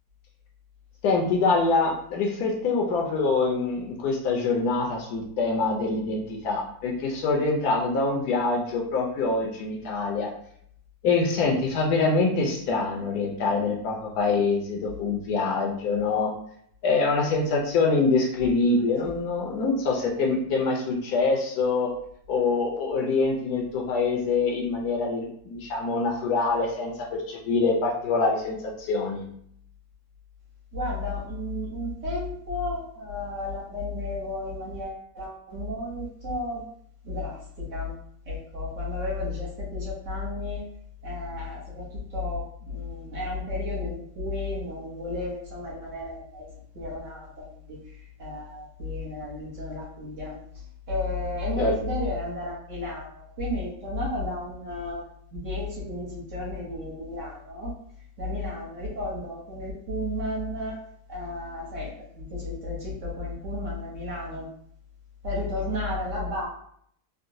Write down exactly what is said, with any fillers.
Senti, Dalia, riflettevo proprio in questa giornata sul tema dell'identità, perché sono rientrato da un viaggio proprio oggi in Italia e senti, fa veramente strano rientrare nel proprio paese dopo un viaggio, no? È una sensazione indescrivibile. Non, non- non so se a te ti è mai successo o, o rientri nel tuo paese in maniera, diciamo, naturale, senza percepire particolari sensazioni. Guarda, un, un tempo eh, la prendevo in maniera molto drastica. Ecco, quando avevo diciassette diciotto anni, eh, soprattutto mh, era un periodo in cui non volevo insomma rimanere nel paese in cui ero nata, quindi eh, qui nella divisione della Puglia. E, e il mio Certo. desiderio era andare a Milano, quindi tornata da un dieci quindici giorni di, di Milano da Milano, ricordo con il pullman, eh, sai, perché mi fece il tragitto con il pullman da Milano per ritornare alla base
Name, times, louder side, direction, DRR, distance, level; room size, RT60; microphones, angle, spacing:
voice 1, 1.0-10.3 11.0-16.3 16.8-21.9 22.3-29.2 51.6-51.8, left 3 dB, 75° left, 0 dB, 1.0 m, -25 dB
voice 2, 30.7-36.6 37.0-37.9 38.3-40.6 41.0-46.5 46.7-55.1 55.3-57.7 58.2-60.8 61.1-64.5 65.2-66.5, left 2 dB, 55° right, -5 dB, 0.9 m, -33 dB
3.7 x 2.1 x 2.5 m, 0.67 s
omnidirectional pair, 1.8 m